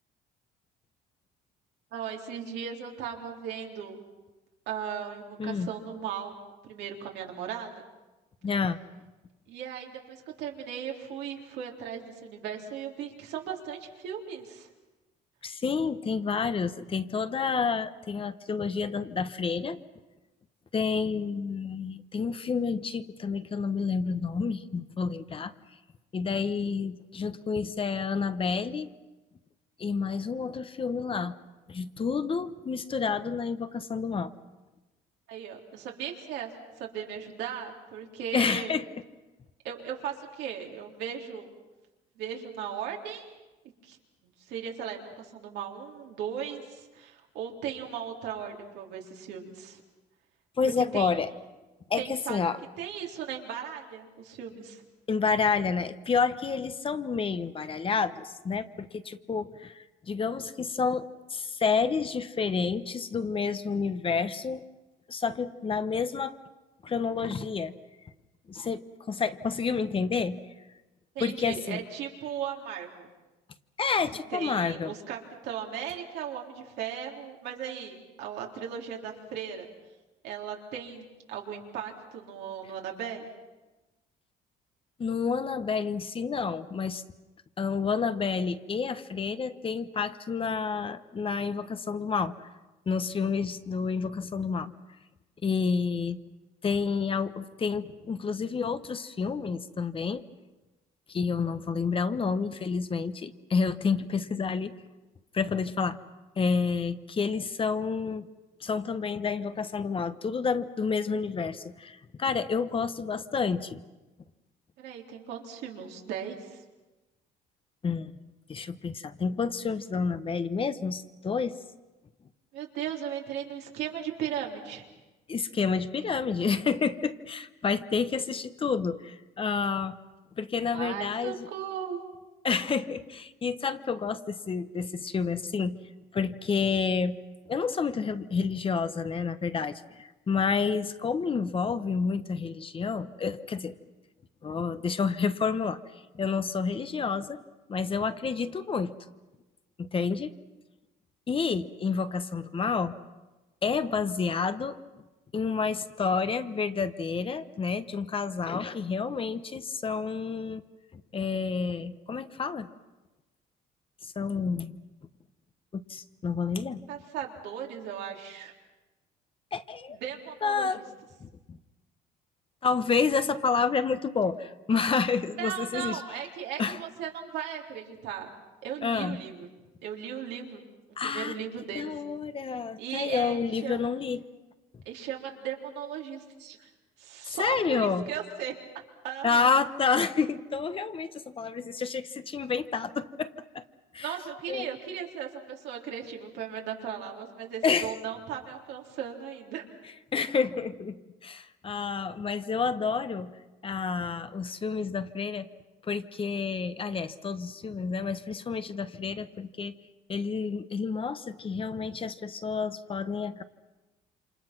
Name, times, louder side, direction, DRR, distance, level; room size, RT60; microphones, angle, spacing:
voice 1, 1.9-4.0 4.7-6.3 6.6-7.8 9.5-14.7 35.3-36.5 36.8-38.7 39.6-41.5 42.2-43.3 43.8-44.0 44.2-49.8 50.9-51.1 52.0-52.5 52.8-54.8 71.2-73.1 74.3-79.7 80.2-83.3 114.8-116.6 122.5-124.8 130.7-132.0 166.9-168.5 169.9-170.8 175.4-178.3 178.6-179.5 179.8-180.6 181.0-181.9 182.8-183.8 184.9-186.7 187.0-188.5 189.0-189.5 194.0-199.6, right 8 dB, 90° right, 0 dB, 3.7 m, -37 dB
voice 2, 8.4-8.8 15.4-19.8 20.7-25.5 26.1-28.9 29.8-31.3 31.7-34.3 38.3-38.8 50.6-51.3 51.9-52.6 55.1-64.6 65.1-66.3 66.8-67.7 68.5-70.4 71.2-71.8 73.8-74.9 85.0-87.0 87.6-92.3 92.9-94.7 95.4-96.2 96.6-100.2 101.1-104.7 105.3-106.0 106.4-108.3 108.6-113.8 117.8-118.1 118.5-121.5 125.3-130.0 130.4-131.3 132.4-135.8 136.1-137.2 137.5-143.7 144.4-145.8 146.1-147.4 147.7-148.9 149.8-150.3 151.3-152.9 153.6-154.8 155.3-160.6 161.1-162.7 164.0-164.8 165.7-166.8 169.5-170.0 170.4-170.8 171.2-171.6 172.6-176.0 176.6-176.8 178.8-179.2 181.0-181.3 181.7-184.2 187.3-188.0 189.2-193.6 193.9-194.2 194.5-194.7 197.6-197.9 200.1-203.3 203.6-205.5 205.9-209.7 210.1-213.4, left 5 dB, 30° left, 11 dB, 1.1 m, -29 dB
28.5 x 26.5 x 6.1 m, 1.1 s
cardioid pair, 110°, 17 cm